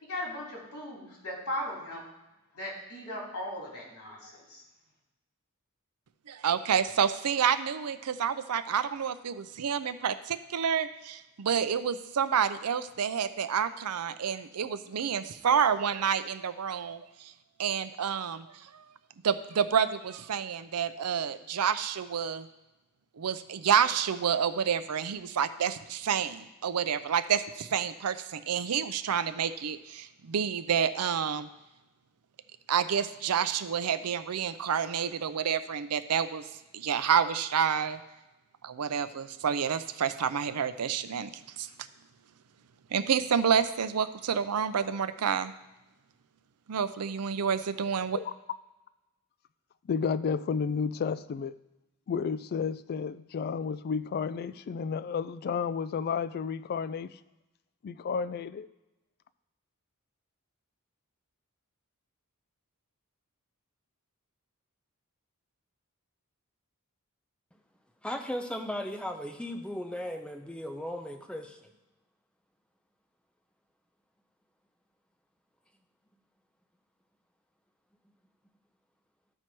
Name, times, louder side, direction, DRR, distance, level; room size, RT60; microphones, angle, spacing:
voice 1, 0.0-2.1 2.5-4.6, left 1 dB, 80° left, -3 dB, 2.7 m, -38 dB
voice 2, 6.3-17.3 17.6-18.8 19.2-22.5 23.2-31.5 32.7-36.4 36.7-38.0 38.6-41.3 41.6-41.7 42.9-45.5 46.7-48.2, right 7 dB, 85° right, 12 dB, 0.5 m, -29 dB
voice 3, 49.9-51.6 52.1-57.1 57.8-58.7, left 6 dB, 45° left, 14 dB, 0.3 m, -32 dB
voice 4, 68.0-71.7, left 1 dB, 5° left, 4 dB, 0.7 m, -36 dB
13.0 x 4.5 x 4.6 m, 1.0 s
head